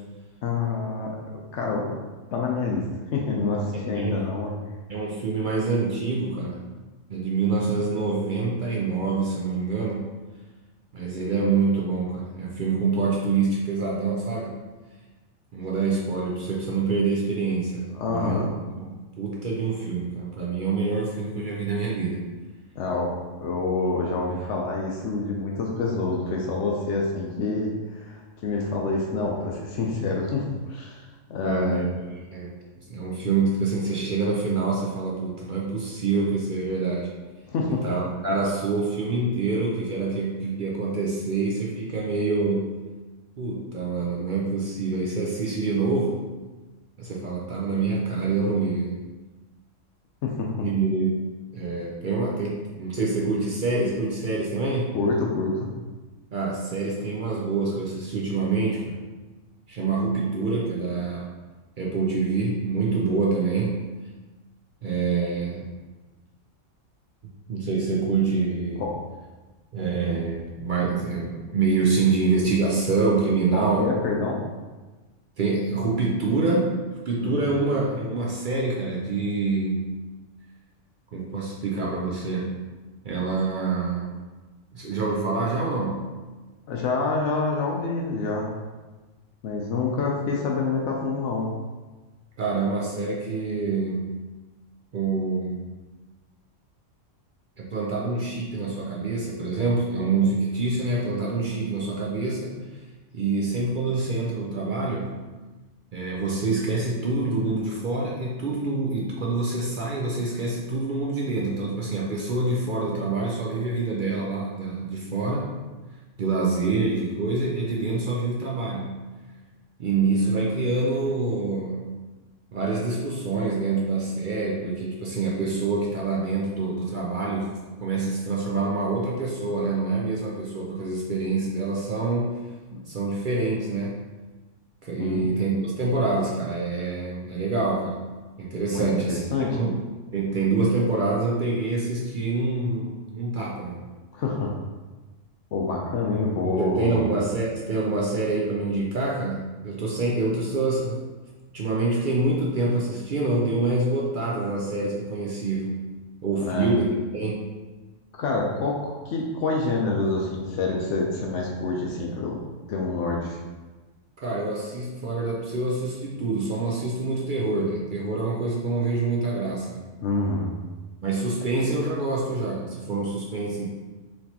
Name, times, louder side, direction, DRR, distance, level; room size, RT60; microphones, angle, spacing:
voice 1, 0.4-1.2 1.5-1.9 2.3-2.9 3.1-4.5 18.0-18.5 22.8-23.1 23.4-31.9 37.5-37.8 50.2-50.7 54.9-55.7 68.8-68.9 73.5-74.4 77.2-77.8 86.7-88.5 89.4-91.5 132.7-132.8 135.0-135.3 138.7-139.6 144.1-144.5 145.5-147.0 156.4-156.7 158.1-162.4 162.7-163.4 170.0-170.5, left 3 dB, 70° left, -1 dB, 0.8 m, -27 dB
voice 2, 3.7-4.3 4.9-6.6 7.1-10.1 10.9-14.6 15.5-18.5 18.8-22.2 31.4-31.9 32.3-32.5 32.9-37.1 37.8-42.7 43.4-46.2 47.0-49.0 50.6-51.2 51.5-54.9 56.3-59.0 59.7-61.3 61.8-63.8 64.8-65.7 67.5-68.8 69.7-73.9 75.4-76.8 77.1-79.9 81.1-82.5 83.0-84.1 84.7-86.0 92.4-94.2 94.9-95.6 97.6-102.6 103.1-105.2 105.9-115.5 116.2-119.0 119.8-122.0 122.5-132.4 132.9-134.0 134.8-138.0 138.4-139.8 140.1-143.8 146.6-151.0 151.5-155.8 156.2-157.5 164.2-169.8 171.0-173.7, right 3 dB, 55° right, -3 dB, 0.6 m, -26 dB
4.3 x 3.1 x 2.8 m, 1.2 s
omnidirectional pair, 1.3 m